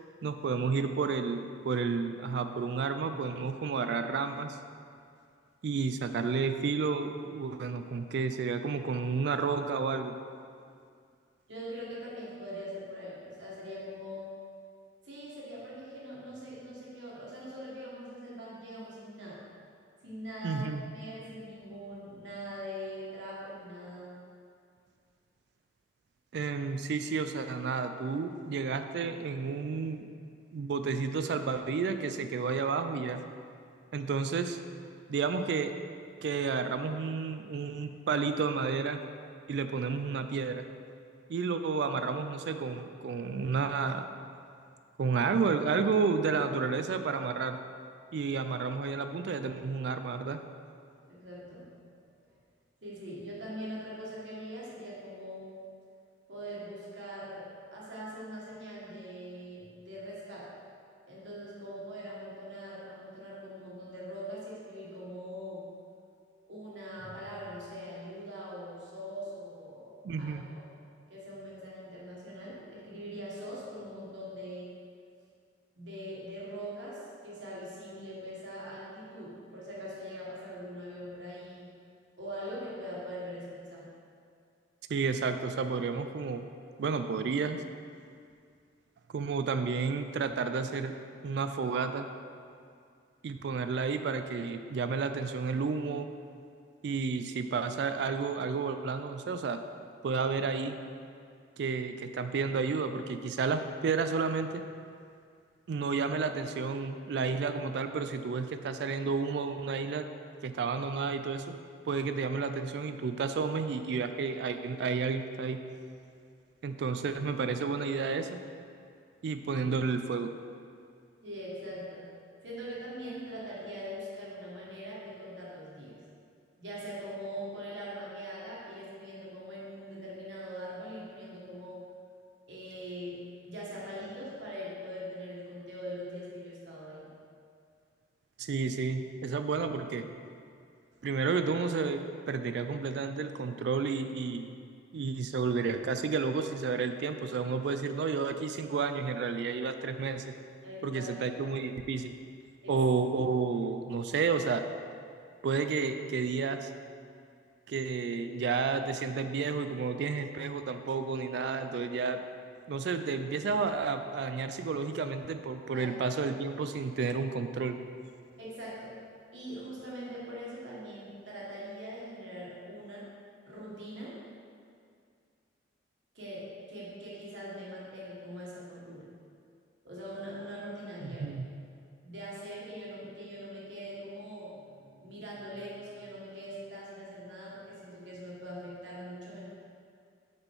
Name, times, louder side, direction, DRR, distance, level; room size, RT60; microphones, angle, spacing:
voice 1, 0.2-4.6 5.6-10.1 20.4-20.8 26.3-30.1 30.5-33.2 33.9-34.6 35.1-35.7 36.2-39.0 39.5-40.6 41.3-44.1 45.0-47.6 48.1-50.4 70.0-70.4 84.9-86.5 86.8-87.6 89.1-90.9 91.2-92.1 93.2-96.1 96.8-99.6 100.0-100.8 101.6-104.6 105.7-110.1 110.4-111.6 111.9-115.6 116.6-118.4 119.2-120.3 138.4-140.1 141.0-144.6 144.9-150.2 150.8-152.1 152.7-154.6 155.4-156.7 157.7-162.2 162.7-167.8 181.0-181.5, right 5 dB, 65° right, 9 dB, 0.3 m, -31 dB
voice 2, 11.5-14.3 15.0-19.4 20.0-24.2 51.1-51.7 52.8-55.5 56.3-60.6 61.1-65.7 66.5-69.9 70.2-70.6 71.1-74.7 75.7-81.7 82.2-83.9 121.2-122.1 122.4-126.0 126.6-131.8 132.5-137.1 150.6-151.4 152.6-152.8 165.7-165.9 168.4-168.9 169.3-173.1 173.5-174.2 176.1-179.1 179.8-181.3 182.0-189.5, equal, 80° right, -6 dB, 1.5 m, -42 dB
6.3 x 4.3 x 4.5 m, 2.3 s
head